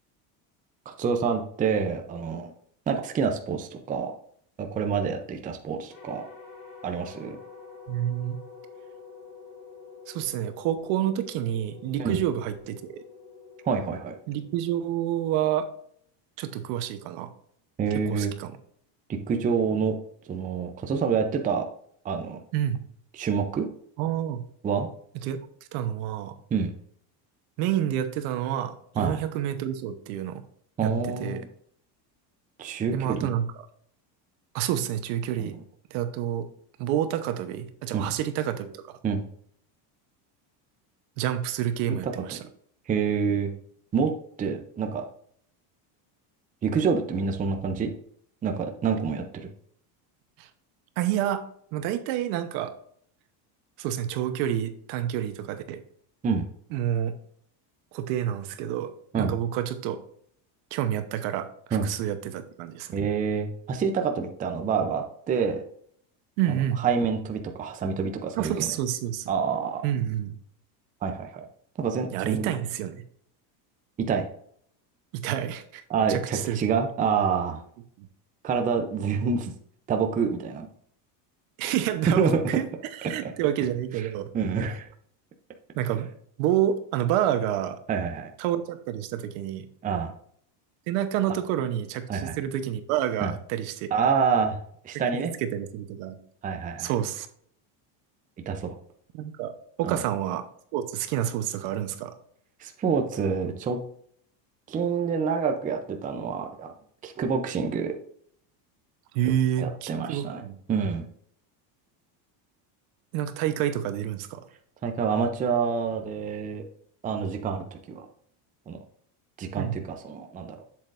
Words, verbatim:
カツオさんって、あの、なんか好きなスポーツとか、これまでやってきたスポーツとか、あります？うん、そうですね。高校の時に陸上部うん。入ってて、はいはいはい。陸上はちょっと詳しいかな。え結構好きー、かも。陸上の、その、カツオさんがやってた、あの、うん。種目ああ。は？えっと、やってたのは、うん。メインでやってたのは400はい。メートル走っていうのをあやってて、あ、中で、まあ、あと距離。なんか、あ、そうですね、中距離。で、あと、棒高跳び、あ、じゃあ走うん。り高跳びとか、うん。ジャンプする系もやってました。高跳び。へえ、持って、なんか、陸上部ってみんなそんな感じ？なんか、何個もやってる？あ、いや、まあ、大体なんか、そうですね、長距離、短距離とかでうん。もう固定なんですけど、なんかうん。僕はちょっと興味あったから複数うん。やってたって感じですね。えー、走り高跳びってあのバーがあって、うんあの、背うん。面跳びとか、ハサミ跳びとかそあ、そうそうういう系のやつ。そうそう。うんうあん。あ、はいはいはい。なんか全、いや、あれ痛いん全、ですよね。痛い。痛い。ああ、着地す着地がるとき。ああー、体全、打撲みたいな。いや、打撲ってわけじゃないけど、うん。なんか棒、あのバーがはいはいはい。倒れちゃったりしたときに、あ背中のところに着あ、はいはい。地するときにバーがあっうん。たりして、ああ、下にね。傷つけたりするとか、はいはいはい。そうっす。痛そなんか、う。岡さんうん。はスポーツ、好きなスポーツとかあるんですか？スポーツ、直近で長くやってたのは、キックボクシングやええ、ってキックましたね。ボクシング。うん。なんか大会とか出るんですか？大会はアマチュアで、あの、時間あるときは、この、時うん。間っていうか、その、なんだろう。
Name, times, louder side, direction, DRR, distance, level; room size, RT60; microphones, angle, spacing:
voice 1, 0.9-2.5 2.9-4.1 4.6-6.2 6.8-7.4 12.0-12.2 13.6-14.2 17.8-18.3 19.1-20.0 20.3-21.7 22.0-22.4 23.1-23.6 24.6-24.9 26.5-26.7 29.0-29.2 30.8-31.5 32.6-33.3 35.4-35.6 37.9-38.1 39.0-39.2 41.9-42.4 42.9-43.5 43.9-44.1 44.4-45.1 46.6-47.9 48.4-49.5 56.2-56.5 59.1-59.3 61.7-61.9 62.9-65.6 66.5-68.7 69.3-69.8 71.0-71.4 71.8-72.5 74.1-74.3 75.9-77.6 78.4-79.5 79.9-80.7 82.2-82.4 83.2-83.3 84.0-84.1 84.3-84.9 87.9-88.3 89.8-90.1 92.1-92.4 93.2-93.3 93.9-94.6 94.8-95.3 96.4-96.9 98.5-98.7 99.8-100.0 102.6-103.8 104.7-106.7 107.0-107.9 109.6-110.4 110.7-111.1 114.8-116.6 117.0-118.1 118.7-118.8 119.4-120.6, right 6 dB, 15° right, 4 dB, 0.5 m, -27 dB
sound 1, 5.9-15.2, left 5 dB, 60° left, 2.8 m, -47 dB
voice 2, 7.9-8.4 10.1-13.0 14.3-15.7 16.4-17.3 18.1-18.5 22.5-22.8 24.0-24.4 25.2-25.4 25.7-26.4 27.6-30.4 30.8-30.9 31.2-31.4 32.9-33.5 34.5-35.6 35.9-36.5 36.8-39.0 41.2-42.4 50.4-50.5 51.0-51.4 51.7-52.7 53.8-55.8 56.7-57.1 57.9-60.0 60.7-63.0 66.4-66.8 68.4-69.3 69.8-70.3 72.1-73.0 75.1-75.8 76.1-76.6 78.0-78.1 81.6-82.7 83.1-84.3 85.7-86.1 86.4-87.8 88.4-89.7 90.9-93.9 95.1-96.2 96.8-97.3 99.1-102.1 109.1-110.6 113.1-114.4 119.6-119.8, right 11 dB, 70° right, 10 dB, 1.0 m, -28 dB
7.6 x 7.4 x 2.6 m, 0.62 s
cardioid pair, 145°, 49 cm